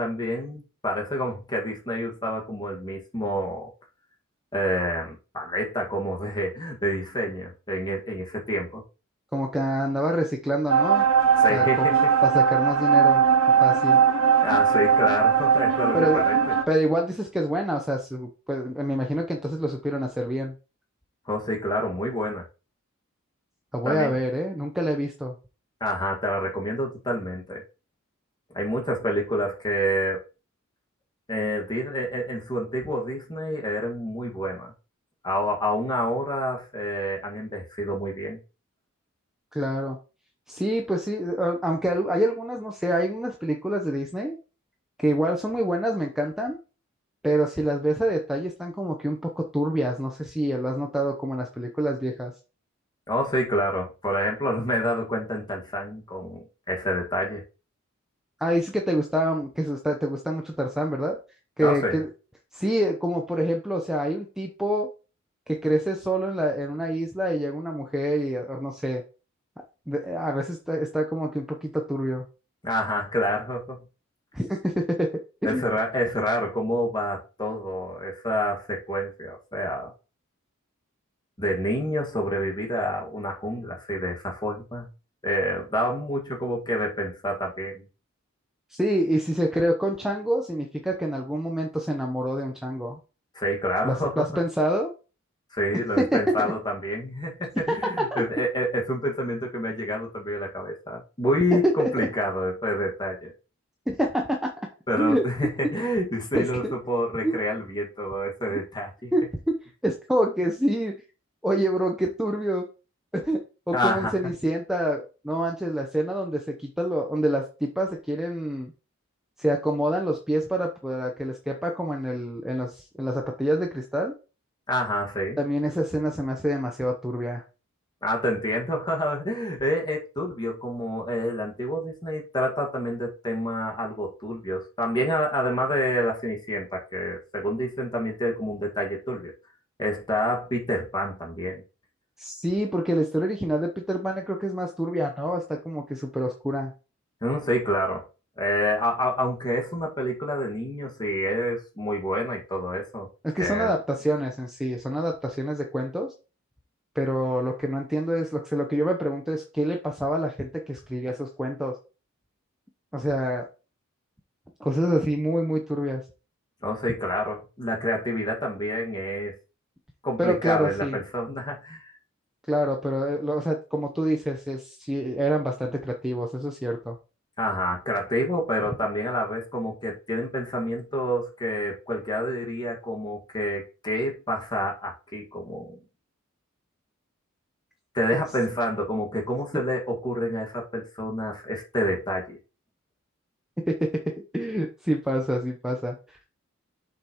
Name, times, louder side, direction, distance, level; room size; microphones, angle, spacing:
voice 1, 0.0-3.7 4.5-8.8 11.4-11.9 14.4-16.4 21.3-22.4 23.9-24.2 25.8-27.6 28.5-30.2 31.3-34.7 35.2-38.4 53.1-57.4 61.6-62.0 72.6-73.8 75.4-79.9 81.4-84.9 85.2-87.8 93.4-94.3 95.5-103.3 104.9-109.1 113.7-114.1 124.7-125.4 128.0-139.3 139.8-141.6 147.2-148.0 148.4-153.1 153.4-153.7 166.6-169.3 170.0-171.9 177.4-185.8 187.9-192.4, equal, 20° left, 1.8 m, -28 dB
voice 2, 9.3-11.1 11.5-12.0 12.2-13.2 13.6-14.0 15.9-16.2 16.7-20.5 23.7-25.3 39.5-40.0 40.5-44.4 45.0-46.6 47.2-52.3 58.4-61.2 61.6-62.1 62.5-64.9 65.5-69.0 69.9-72.2 74.3-75.1 75.4-75.7 88.7-93.0 93.8-94.9 96.0-96.5 97.7-98.2 101.6-102.1 103.9-104.3 105.0-105.2 106.3-106.7 107.2-107.3 108.5-108.6 109.1-110.9 111.4-112.6 113.1-113.4 113.7-118.7 119.4-124.1 125.4-127.4 142.2-146.7 153.2-156.1 156.9-161.8 162.9-163.5 164.6-166.0 170.2-171.0 172.5-177.0 193.7-193.8 194.3-196.2, equal, ahead, 0.8 m, -26 dB
sound 1, 10.7-16.6, right 7 dB, 65° right, 1.0 m, -19 dB
7.3 x 5.6 x 3.0 m
head